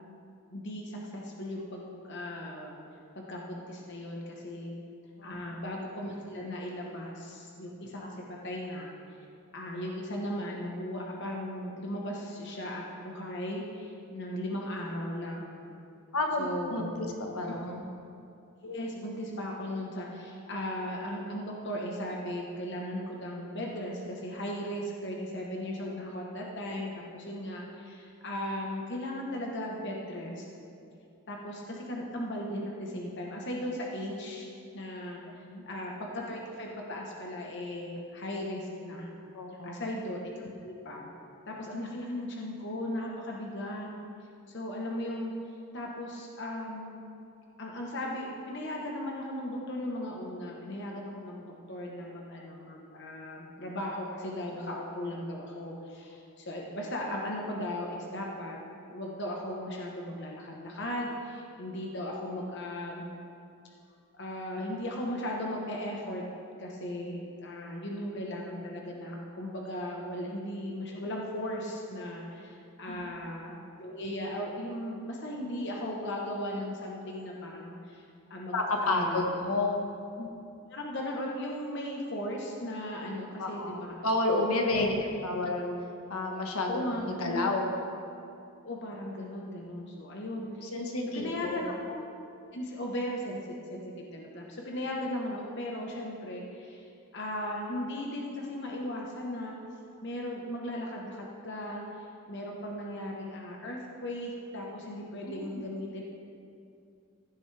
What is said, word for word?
'di successful yung pag ah, pagkabuntis na yun kasi, ah, bago pa man sila nailabas, yung isa kasi patay na, ah, yung isa naman nabuwa parang lumabas siya at buhay ng limang araw lang. Habang So buntis ka pa nun? Yes, buntis pa ako nun sa ah, ang ang doktor ay sabi kailangan ko ng bed rest kasi high risk, thirty-seven years old na ako at that time. Tapos yun nga, um, kailangan talaga bed rest. Tapos kasi kan kambal din at the same time. Aside dun sa age na, ah, pagka thirty-five pataas pala, eh, high risk na. Oo. Aside dun, eh, kambal pa. Tapos ang laki-laki ng tiyan ko, napakabigat. So alam mo yung tapos, um, ang ang sabi pinayagan naman ako ng doktor nung mga una, pinayagan ako ng doktor na mag-ano, mag, ah, trabaho kasi daw nakaupo lang daw ako. So, eh, basta ang ano ko daw is dapat wag daw ako masyadong maglalakad-lakad, hindi daw ako mag, um, ah, hindi ako masyadong mag-e-effort kasi, ah, yun yung kailangan talaga na kumbaga wala hindi masya walang force na, ah, yung iya o yung basta hindi ako gagawa ng something na parang, ah, mag, Nakakapagod ah mo. parang gano'n or yung may force na ano kasi Oo, 'di ba bawal umirit, bawal, ah, Oo masyadong nga. gumagalaw. Oo, parang gano'n, gano'n. So ayun, so Sensitibo. pinayagan ako since oh, very sensi sensitive talaga. So pinayagan naman ako pero siyempre, ah, hindi din kasi maiwasan na meron maglalakad-lakad ka, meron pang nangyaring, ah, earthquake tapos hindi puwedeng Hmm. gamitin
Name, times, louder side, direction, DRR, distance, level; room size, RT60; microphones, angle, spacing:
voice 1, 0.5-2.7 3.1-4.7 5.2-8.9 9.5-15.6 16.4-17.0 17.4-17.6 18.6-30.4 31.3-34.5 34.7-39.1 39.6-41.1 41.5-43.9 44.5-45.3 45.7-46.9 47.6-58.6 58.9-63.2 64.1-66.2 66.6-78.0 78.3-79.3 80.2-80.3 80.7-84.0 84.7-85.0 86.7-87.5 88.6-90.7 91.1-92.0 92.5-93.4 93.7-99.5 100.0-106.0, left 1 dB, 50° left, -1 dB, 1.1 m, -37 dB
voice 2, 16.1-16.9 17.3-17.8 35.4-35.6 39.3-39.8 72.9-73.1 78.5-79.8 83.4-83.7 84.0-85.7 86.1-87.7 90.6-91.7 105.2-105.6, left 2 dB, 80° left, 1 dB, 1.4 m, -30 dB
16.0 x 10.0 x 3.4 m, 2.6 s
head